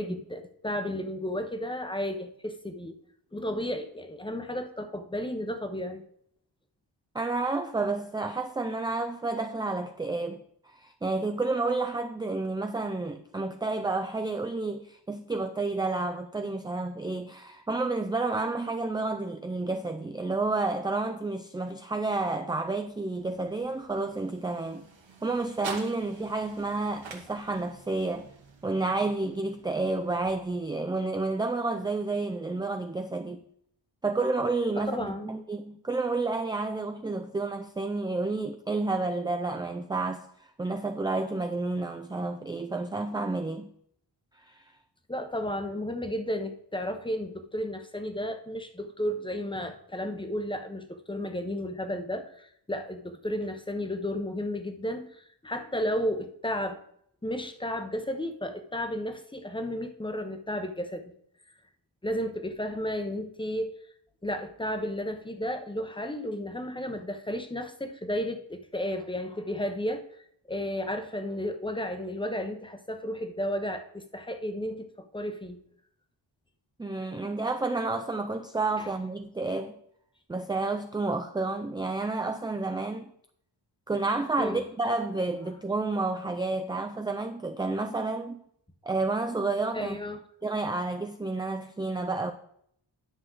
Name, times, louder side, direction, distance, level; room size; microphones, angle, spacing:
voice 1, 0.0-2.9 3.3-6.0 34.8-35.3 45.1-56.8 57.2-61.1 62.0-63.8 64.2-75.6 78.8-78.9 84.4-84.7 89.7-90.2, equal, 10° left, 0.7 m, -33 dB
voice 2, 7.1-10.4 10.7-24.8 25.2-28.3 28.6-33.4 34.0-40.3 40.6-43.7 44.5-44.6 76.8-79.8 80.3-83.1 83.9-88.4 88.8-90.0 90.4-92.3, right 3 dB, 10° right, 0.3 m, -30 dB
sound 1, 22.6-30.9, right 4 dB, 90° right, 1.5 m, -46 dB
10.0 x 6.5 x 3.8 m
wide cardioid pair, 155°, 44 cm